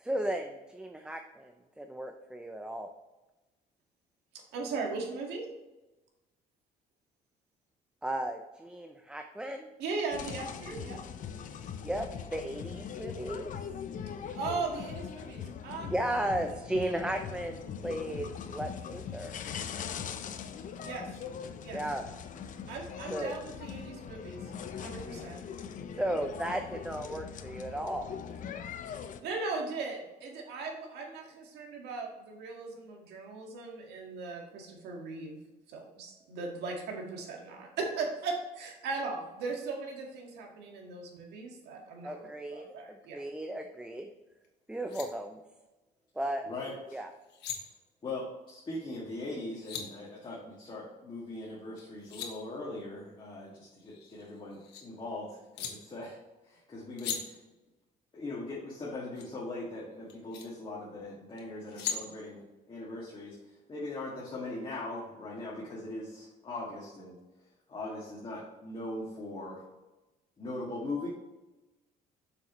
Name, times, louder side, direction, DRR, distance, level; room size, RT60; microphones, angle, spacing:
voice 1, 0.0-2.9 8.0-9.7 10.7-11.0 11.8-13.5 14.2-14.4 15.9-19.4 21.7-22.0 23.1-23.3 25.9-28.1 42.0-44.1 44.7-45.4 46.2-46.4 46.9-47.1, right 1 dB, 5° right, 5 dB, 0.5 m, -35 dB
voice 2, 4.5-5.5 9.8-11.0 14.4-16.0 20.8-21.0 21.6-21.8 22.7-25.4 26.1-26.2 29.2-35.4 35.7-43.2, right 4 dB, 80° right, 1 dB, 1.9 m, -38 dB
sound 1, 10.1-29.2, left 7 dB, 50° left, 0.6 m, -41 dB
sound 2, 44.4-44.5 44.7-45.1 47.1-47.6 49.2-49.9 51.8-52.3 53.7-54.8 55.5-55.7 57.0-57.2 59.1-59.3 60.1-60.5 61.4-62.0, left 7 dB, 80° left, 1.3 m, -38 dB
voice 3, 46.4-47.0 48.0-56.2 56.4-57.4 58.1-62.4 62.7-67.2 67.7-69.6 70.4-71.1, left 2 dB, 30° left, -6 dB, 2.2 m, -40 dB
7.2 x 6.5 x 3.1 m, 1.1 s
cardioid pair, 110°, 17 cm